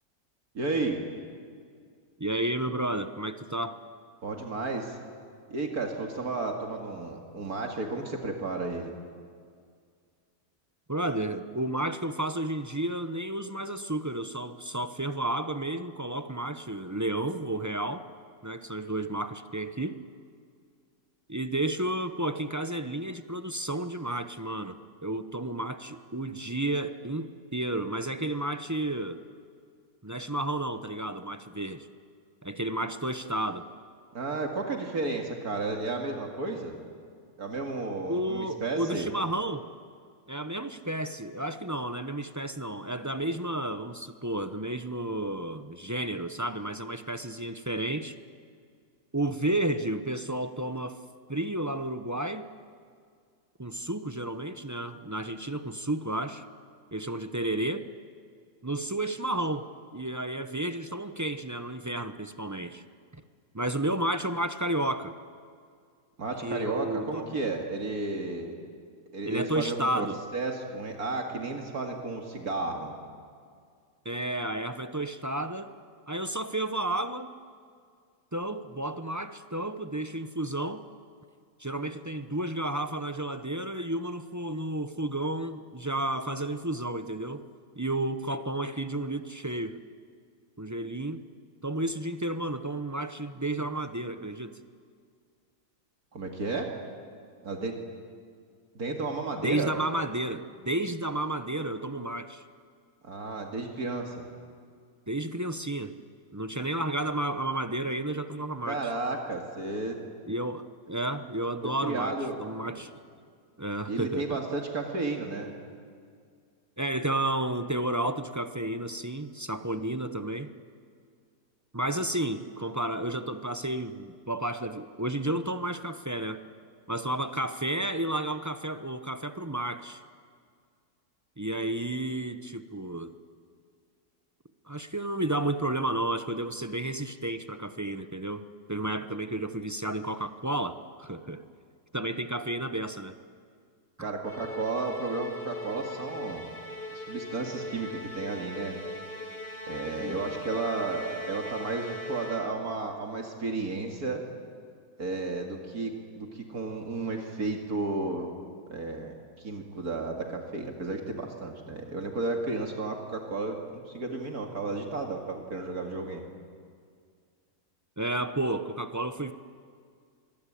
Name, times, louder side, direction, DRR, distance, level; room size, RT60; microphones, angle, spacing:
voice 1, 0.5-1.0 4.2-5.0 5.5-8.9 34.1-36.8 37.4-39.1 66.2-68.5 69.1-70.1 70.3-72.9 96.1-96.7 97.4-97.8 98.7-99.7 103.0-104.2 108.7-110.0 111.6-112.4 113.9-115.5 144.0-146.5 146.9-148.8 149.7-154.2 155.0-158.3 158.7-163.6 163.9-166.3, right 3 dB, 65° right, 2 dB, 2.7 m, -33 dB
voice 2, 2.2-3.8 10.9-18.1 18.4-20.0 21.3-29.2 30.0-31.9 32.4-33.7 38.1-39.7 40.3-48.1 49.1-51.0 51.3-52.5 53.6-56.4 56.9-57.9 58.6-62.8 63.5-65.1 66.4-67.3 69.2-70.2 74.0-75.7 76.1-77.3 78.3-80.8 81.6-87.5 87.8-89.8 90.6-91.2 91.6-94.5 99.4-102.4 105.1-105.9 106.3-108.8 110.3-112.1 112.4-112.9 113.6-114.4 116.8-120.5 121.7-126.4 126.9-130.0 131.4-133.1 134.7-141.4 141.9-143.2 144.0-144.1 150.0-150.3 168.0-169.3, right 1 dB, 15° right, 10 dB, 0.6 m, -32 dB
Musical instrument, 144.2-152.8, left 1 dB, 40° left, 2.8 m, -40 dB
26.0 x 21.5 x 10.0 m, 2.1 s
omnidirectional pair, 1.7 m